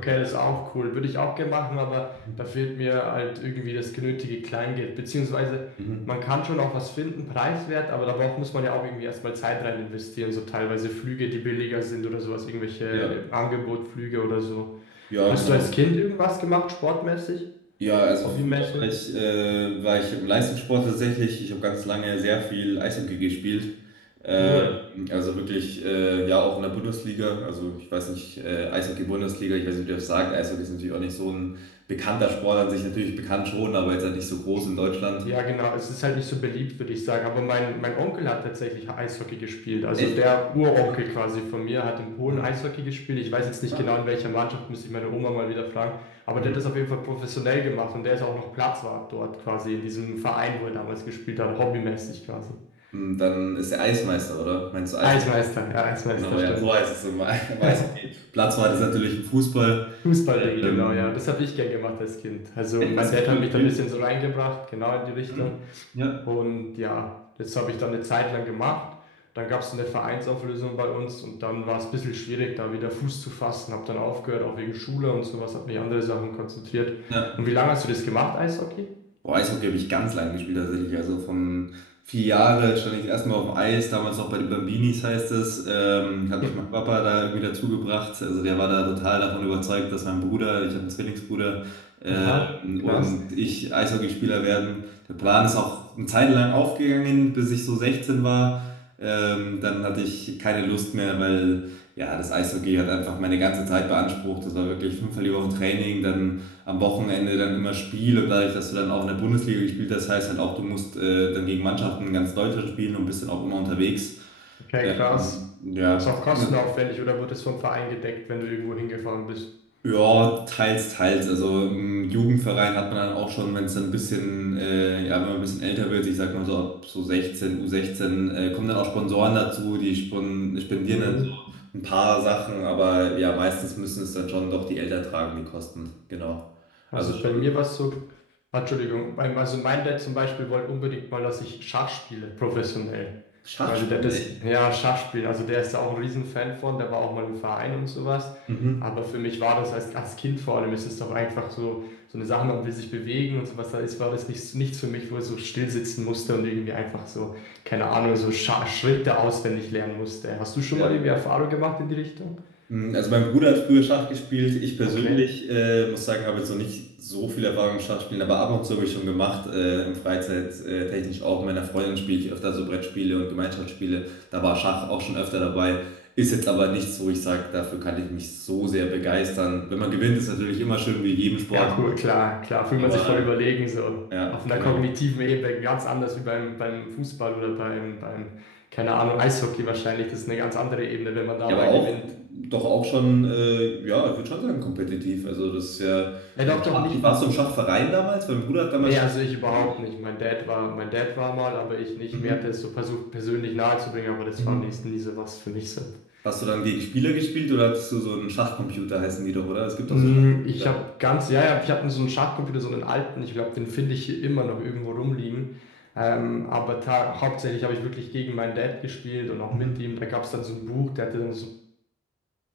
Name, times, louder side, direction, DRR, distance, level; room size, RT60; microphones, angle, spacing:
voice 1, 0.0-2.1 2.4-5.6 6.1-17.4 18.2-18.9 24.4-24.7 35.2-52.6 55.0-56.7 57.6-57.9 60.0-65.8 66.3-67.1 67.4-68.8 69.4-78.9 86.4-86.5 92.1-92.5 92.9-93.1 114.7-115.3 116.0-119.5 130.9-131.3 136.9-138.0 138.5-143.1 143.7-148.5 148.8-162.4 165.0-165.2 181.5-184.0 184.3-192.0 196.4-197.1 198.8-205.9 209.9-221.5, left 4 dB, 60° left, 5 dB, 0.3 m, -26 dB
voice 2, 15.1-15.6 17.8-23.7 24.2-24.7 25.0-35.3 40.0-40.1 42.3-42.5 43.7-43.8 46.4-46.6 52.9-55.2 56.2-58.1 58.3-60.0 60.4-61.0 62.8-63.7 65.3-65.5 65.9-66.3 77.1-77.3 79.2-114.5 114.8-116.5 119.8-131.4 131.7-136.4 136.9-137.4 143.5-144.3 148.5-149.0 160.7-160.9 162.7-175.9 176.2-181.7 182.8-183.2 184.1-184.8 191.5-191.9 192.3-199.0 199.6-199.7 202.1-202.4 204.4-204.7 206.2-210.1 210.6-210.7 219.5-219.9, right 3 dB, 50° right, 4 dB, 0.4 m, -24 dB
2.4 x 2.0 x 3.8 m, 0.69 s
head